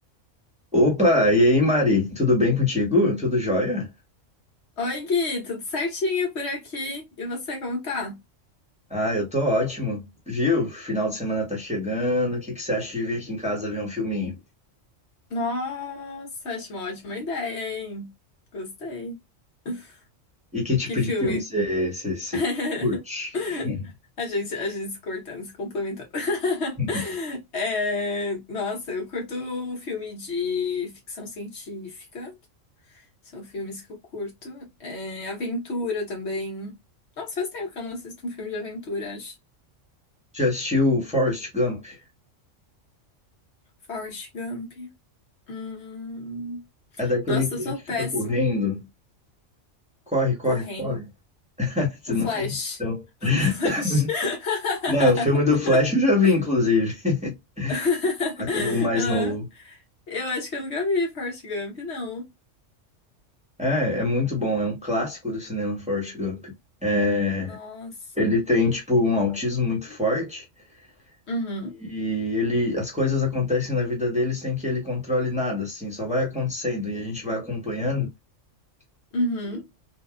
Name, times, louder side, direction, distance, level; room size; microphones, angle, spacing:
voice 1, 0.7-3.9 8.9-14.3 20.5-22.4 22.8-23.3 23.6-23.8 26.8-27.0 40.3-42.0 47.0-47.7 48.0-48.9 50.1-51.0 51.6-52.5 52.8-54.1 54.9-57.9 58.5-59.5 63.6-66.5 66.8-67.6 68.2-70.5 71.9-78.1, left 2 dB, 5° right, 0.9 m, -24 dB
voice 2, 4.8-8.2 15.3-18.1 18.5-19.2 19.6-20.0 20.9-21.4 22.3-23.0 23.3-23.7 24.2-32.4 33.3-36.7 37.2-39.3 43.9-44.9 45.5-46.6 47.0-48.3 50.5-51.1 52.1-52.8 53.2-55.3 55.7-55.8 57.7-59.4 59.6-59.8 60.1-62.3 67.4-68.3 71.3-71.7 79.1-79.6, left 3 dB, 60° left, 1.1 m, -30 dB
3.3 x 2.1 x 2.3 m
omnidirectional pair, 1.3 m